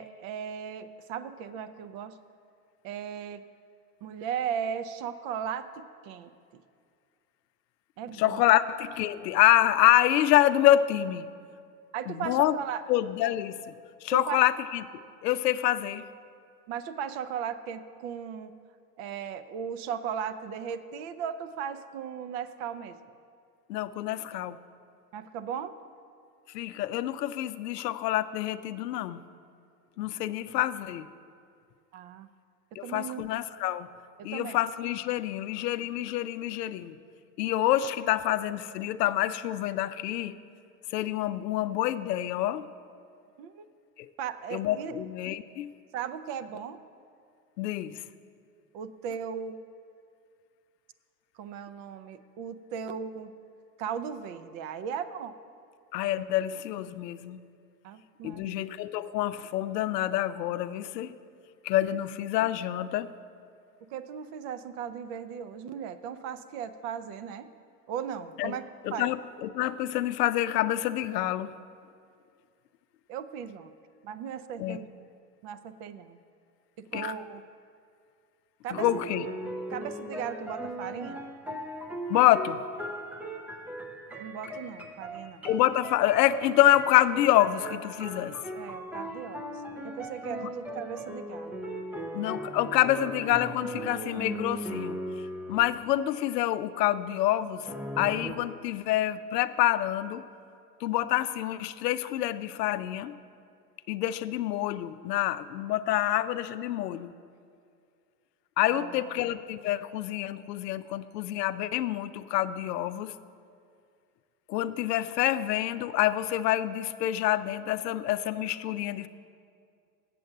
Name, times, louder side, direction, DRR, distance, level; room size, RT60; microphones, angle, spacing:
voice 1, 0.0-2.2 2.8-3.4 4.0-6.6 8.0-8.4 11.9-12.8 14.1-14.4 16.7-18.5 19.0-23.0 25.1-25.7 31.9-32.3 32.8-33.2 34.2-34.6 43.4-43.6 44.2-45.0 45.9-46.8 48.7-49.6 51.3-53.3 53.8-55.3 57.8-58.7 63.8-67.5 67.9-69.1 73.1-73.7 74.0-74.9 75.4-76.2 76.8-77.4 78.6-79.1 79.7-81.2 84.1-85.5 88.5-91.6 108.7-109.1, right 8 dB, 50° right, 12 dB, 0.6 m, -37 dB
voice 2, 8.2-11.3 12.1-12.6 12.9-13.5 14.0-14.8 15.2-16.1 23.7-24.6 26.5-29.2 30.0-31.1 32.8-33.9 34.2-37.0 37.4-40.4 40.9-42.6 44.0-44.1 44.5-45.7 47.6-48.0 55.9-57.4 58.2-61.1 61.6-63.1 68.4-68.5 68.8-71.5 74.6-74.8 76.9-77.1 78.7-79.2 82.1-82.6 85.4-88.4 92.1-95.0 95.5-97.7 98.0-100.2 100.8-103.1 103.9-107.1 108.6-113.1 114.5-119.1, left 13 dB, 80° left, 13 dB, 0.5 m, -27 dB
sound 1, 78.7-95.8 97.7-98.3, right 1 dB, 5° right, 0.3 m, -38 dB
7.7 x 7.6 x 6.5 m, 2.3 s
hypercardioid pair, 100°, 48 cm